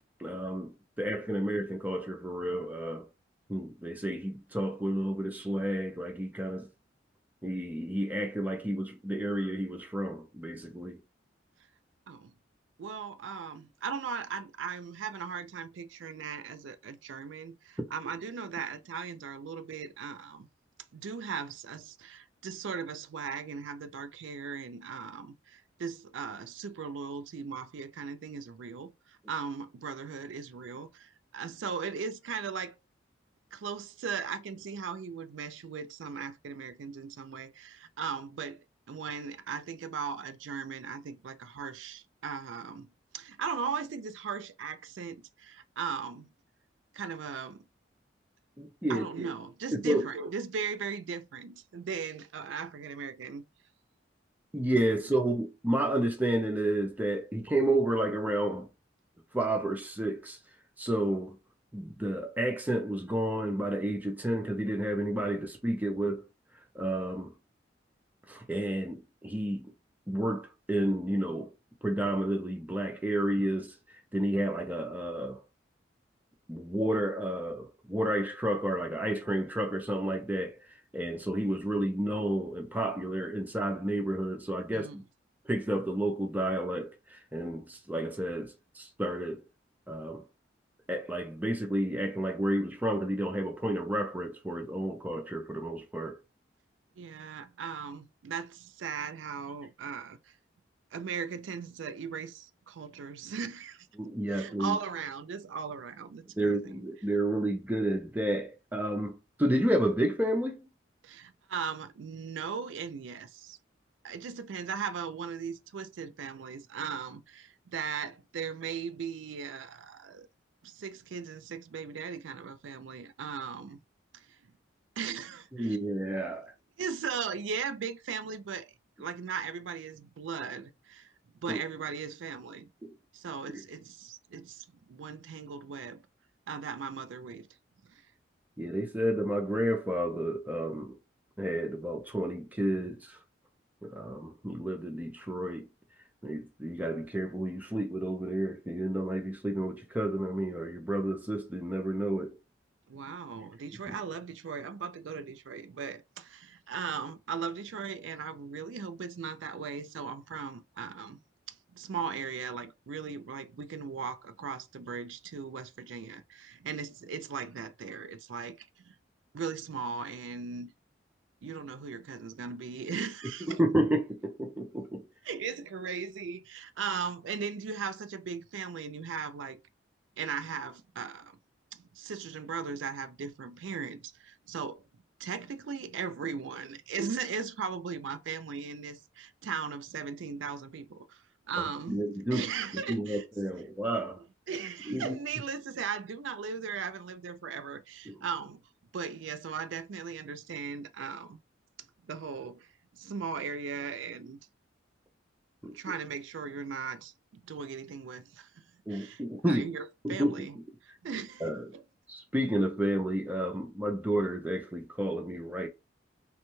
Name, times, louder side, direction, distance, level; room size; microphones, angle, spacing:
voice 1, 0.2-3.1 3.5-6.7 7.4-11.0 48.6-49.0 49.8-50.0 54.5-58.7 59.3-60.4 60.8-61.4 61.7-66.2 66.7-67.3 68.3-69.7 70.1-71.5 71.8-73.7 74.1-75.4 76.5-80.6 80.9-85.0 85.5-89.4 89.9-90.2 90.9-96.2 104.0-104.8 106.4-110.6 125.5-126.5 131.5-131.6 132.8-132.9 133.5-133.6 138.6-141.0 141.4-143.2 143.8-145.7 146.2-152.4 153.9-154.0 173.5-175.1 191.6-192.5 192.9-194.2 194.9-195.2 198.1-198.2 205.6-205.7 208.9-209.7 210.0-210.5 211.4-211.7 212.1-215.7, right 1 dB, 10° right, 0.4 m, -31 dB
voice 2, 12.8-20.5 20.9-32.8 33.5-46.3 46.9-47.6 48.9-53.4 84.7-85.0 97.0-100.3 100.9-103.9 104.3-106.7 111.0-113.6 114.0-120.3 120.6-123.8 124.1-124.5 125.0-125.8 126.8-128.7 129.0-131.1 131.4-132.7 133.1-136.0 136.5-137.5 137.8-138.0 152.9-161.2 161.5-168.9 169.3-170.7 171.4-173.6 175.2-179.6 180.2-181.4 181.7-184.8 185.2-192.0 192.3-193.5 194.5-198.6 198.9-201.4 202.0-202.7 202.9-204.5 205.6-208.6 208.9-211.8, right 6 dB, 85° right, 0.4 m, -38 dB
3.0 x 2.2 x 3.1 m
head